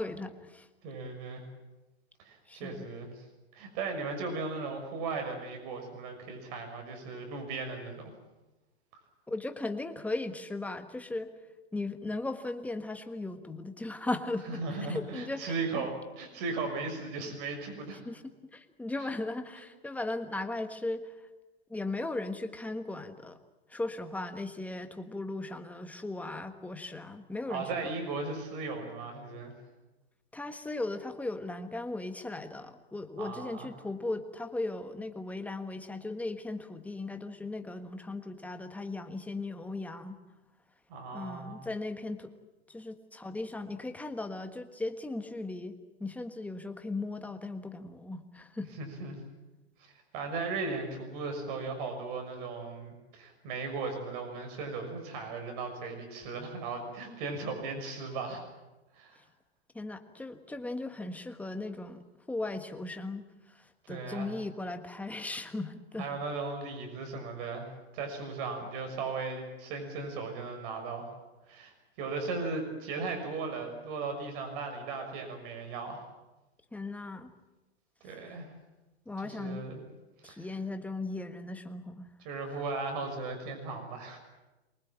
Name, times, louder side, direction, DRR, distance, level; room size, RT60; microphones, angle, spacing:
voice 1, 0.0-0.7 2.5-2.9 9.3-11.3 11.7-15.9 18.0-18.2 18.5-21.1 21.7-23.4 23.7-27.9 30.3-40.2 41.1-42.3 42.7-48.7 59.7-66.1 76.7-77.3 79.1-79.6 80.2-82.1, left 2 dB, 5° left, 7 dB, 1.4 m, -37 dB
voice 2, 0.8-1.4 2.2-3.1 3.5-8.1 14.5-18.0 19.0-19.1 27.5-29.5 33.2-33.7 40.9-41.6 48.8-49.2 50.1-58.4 58.9-59.2 63.9-64.3 66.0-67.7 67.9-71.1 71.5-76.0 78.0-78.5 79.2-79.8 80.2-80.5 82.2-84.2, right 4 dB, 50° right, 5 dB, 6.2 m, -37 dB
24.0 x 20.5 x 8.8 m, 1.1 s
hypercardioid pair, 140°, 32 cm